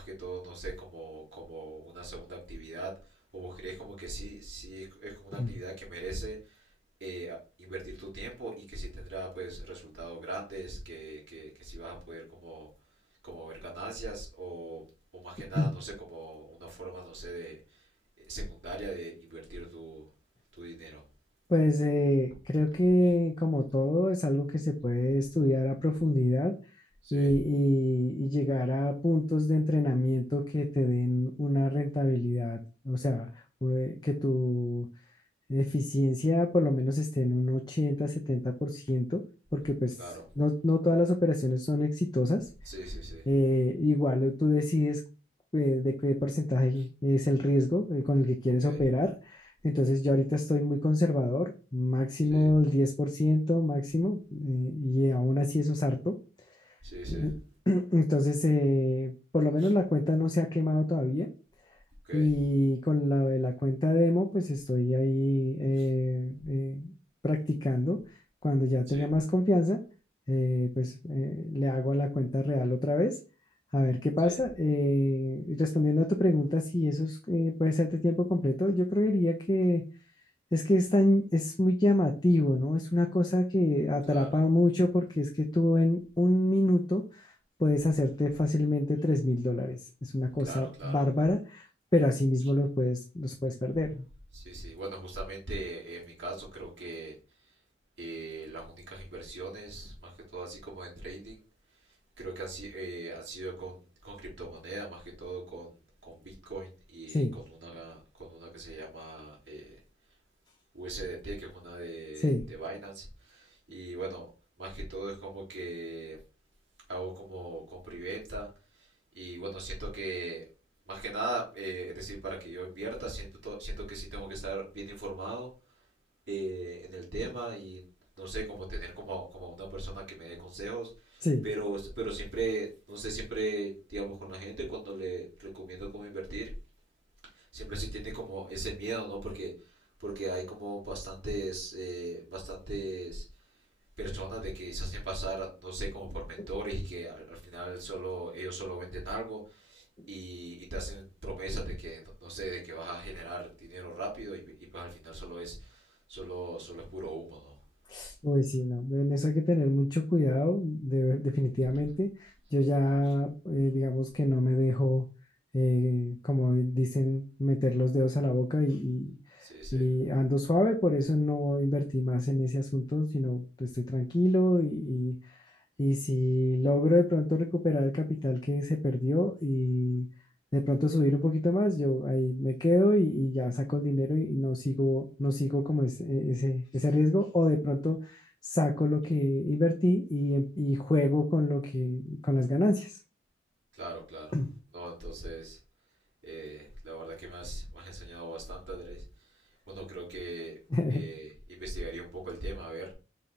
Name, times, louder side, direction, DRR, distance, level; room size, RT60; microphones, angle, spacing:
voice 1, 0.0-6.7 7.0-12.7 13.2-14.8 15.1-17.9 18.3-20.1 20.5-21.0 27.0-27.3 40.0-40.3 42.6-43.3 46.7-46.8 48.6-48.8 52.3-52.5 56.8-57.3 59.6-59.7 62.0-62.4 65.8-65.9 68.9-69.1 74.2-74.4 84.1-84.4 90.4-91.0 94.3-97.2 98.0-101.4 102.2-109.8 110.7-114.3 114.6-116.2 116.9-118.5 118.7-120.4 120.9-125.5 126.3-127.9 128.2-136.5 137.3-143.2 144.0-154.4 154.7-157.5 169.4-169.8 193.7-194.4 194.7-195.6 196.2-200.6 200.9-202.9, right 2 dB, 85° right, -3 dB, 3.3 m, -39 dB
voice 2, 21.5-26.5 27.1-32.6 32.8-33.3 33.6-34.9 35.5-39.2 39.5-40.0 40.4-42.4 43.3-45.0 45.5-56.2 57.1-57.3 57.7-61.3 62.1-66.9 67.2-68.0 68.4-69.8 70.3-73.2 73.7-79.8 80.5-87.3 87.6-91.7 91.9-94.0 107.1-107.3 112.2-112.4 131.2-131.4 157.9-165.0 165.5-169.5 169.7-175.1 175.8-180.1 180.5-193.0 194.3-194.5 200.7-201.0, left 1 dB, 25° left, 3 dB, 0.6 m, -27 dB
5.6 x 3.9 x 4.5 m, 0.34 s
head